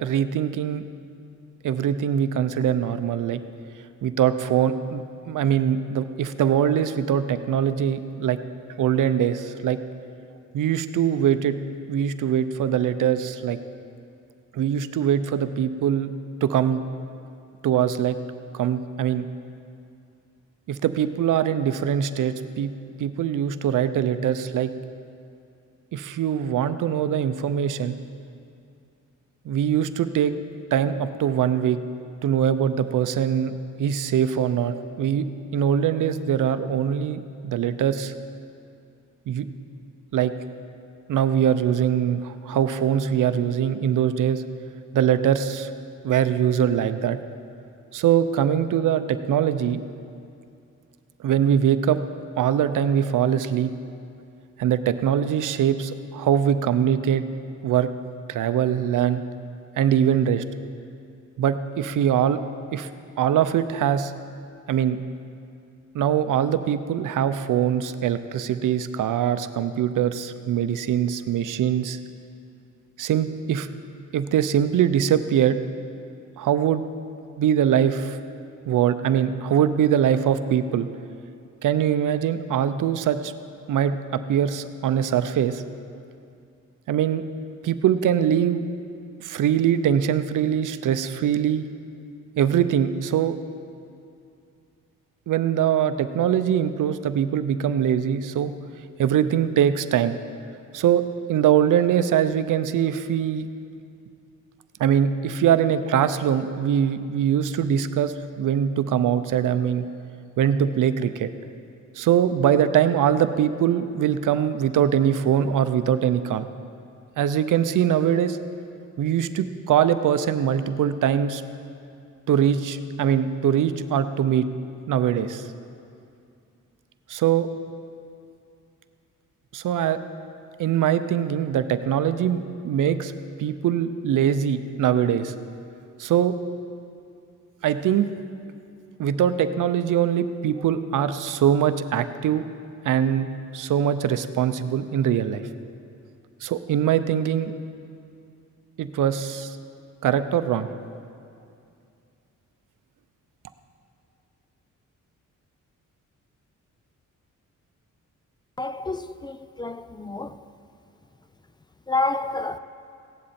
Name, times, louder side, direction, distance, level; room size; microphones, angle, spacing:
voice 1, 0.0-0.8 1.6-3.4 4.0-8.4 8.8-9.8 10.5-11.6 11.9-13.6 14.5-16.1 16.4-16.8 17.6-18.2 18.5-19.3 20.7-22.7 23.0-24.7 25.9-28.0 29.5-30.4 30.7-31.8 32.2-33.5 33.8-35.3 35.5-38.1 39.3-39.5 40.1-40.3 41.1-44.4 44.9-45.7 46.0-47.2 47.9-49.8 51.2-52.0 52.4-53.7 54.6-57.2 57.6-57.9 58.3-59.2 59.8-60.4 61.4-62.4 62.7-62.9 63.2-64.1 64.7-65.0 65.9-72.0 73.0-73.7 74.1-75.6 76.4-76.8 77.4-78.2 78.7-80.9 81.6-83.3 83.7-85.6 86.9-87.2 87.6-88.6 89.2-91.7 92.4-93.4 95.3-98.5 99.0-100.2 100.7-101.0 101.3-103.5 104.8-109.9 110.4-111.3 112.0-116.5 117.2-118.4 119.0-121.4 122.3-124.4 124.9-125.5 127.1-127.5 129.5-130.0 130.6-133.1 133.4-135.3 136.0-136.3 137.6-138.1 139.0-142.5 142.8-145.4 146.4-147.5 148.8-149.6 150.0-150.7, right 9 dB, 75° right, 0.6 m, -22 dB
voice 2, 158.6-160.5 161.9-162.6, left 3 dB, 15° left, 0.4 m, -29 dB
16.0 x 10.5 x 4.3 m
cardioid pair, 95°, 31 cm